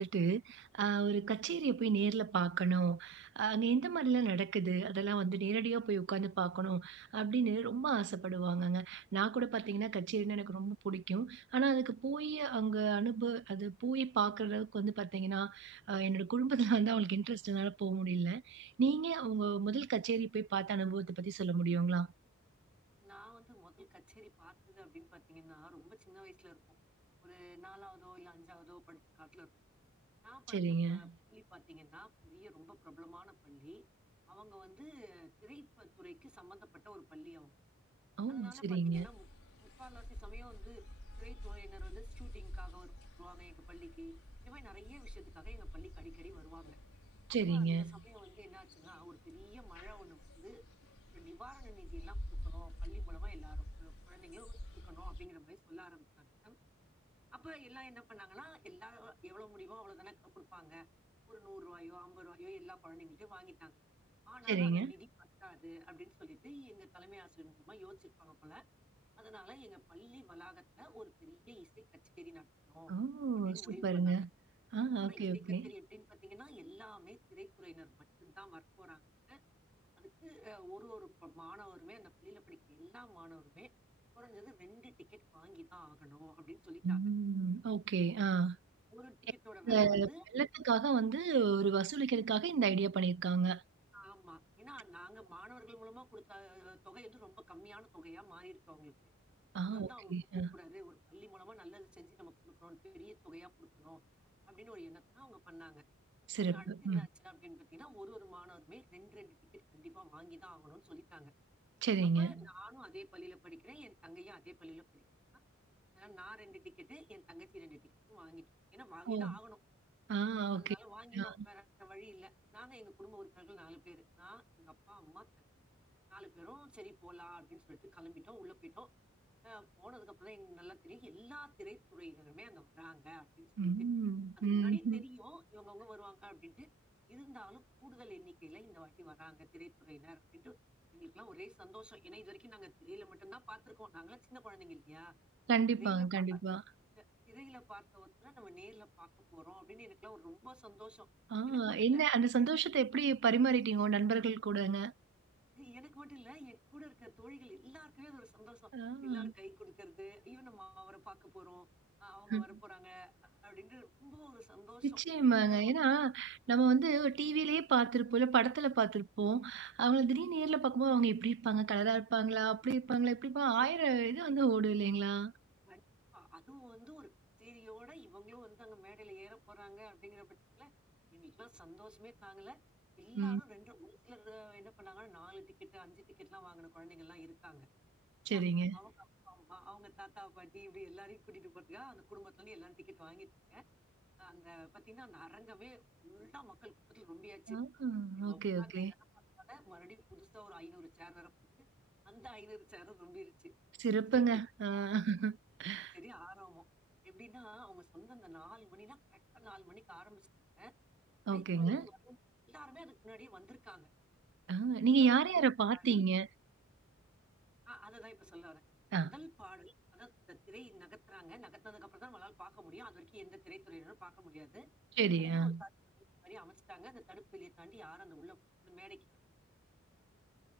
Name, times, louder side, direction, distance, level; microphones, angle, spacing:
voice 1, 0.0-22.1 30.5-31.1 38.2-39.1 47.3-48.0 64.5-64.9 72.9-74.3 74.7-75.7 86.8-88.6 89.7-93.6 99.5-100.5 106.3-107.0 111.8-112.3 119.1-119.3 120.1-120.8 121.1-121.3 133.6-135.0 145.5-146.6 151.3-154.9 158.7-159.3 162.3-162.4 164.8-175.3 183.2-183.4 188.3-188.8 197.5-198.9 203.8-205.9 211.3-211.8 214.5-216.3 218.9-219.1 225.0-225.6, right 6 dB, 55° right, 0.4 m, -32 dB
voice 2, 23.0-26.6 27.2-29.5 30.2-33.9 34.3-37.5 38.3-39.3 39.6-40.9 41.2-46.8 47.3-50.7 51.1-56.6 57.3-60.9 61.3-63.8 64.3-68.7 69.2-72.9 73.4-74.2 75.0-79.0 79.3-79.4 80.0-83.7 84.2-87.0 88.9-90.2 93.9-99.0 99.6-104.0 104.5-105.9 106.4-111.3 112.0-115.1 115.3-115.4 116.0-119.6 120.5-125.5 126.1-128.9 129.4-133.9 134.4-136.7 137.1-140.6 140.9-145.2 145.8-146.4 146.9-151.1 151.5-152.0 152.4-152.5 155.6-158.7 159.0-161.7 162.0-165.0 165.4-165.8 173.6-173.7 175.7-175.8 176.1-177.1 177.4-180.7 181.1-182.6 183.0-187.7 188.3-188.4 188.7-193.7 194.2-197.6 198.2-198.8 199.4-201.7 202.1-203.6 204.1-204.4 204.7-204.9 205.9-206.7 207.0-210.3 210.6-210.8 211.3-212.2 212.5-213.9 215.0-215.1 215.3-216.1 217.7-218.6 219.0-224.7 225.2-225.7 226.2-229.2, equal, 5° right, 5.3 m, -54 dB
sound 1, 38.9-55.3, equal, 85° left, 5.4 m, -48 dB
head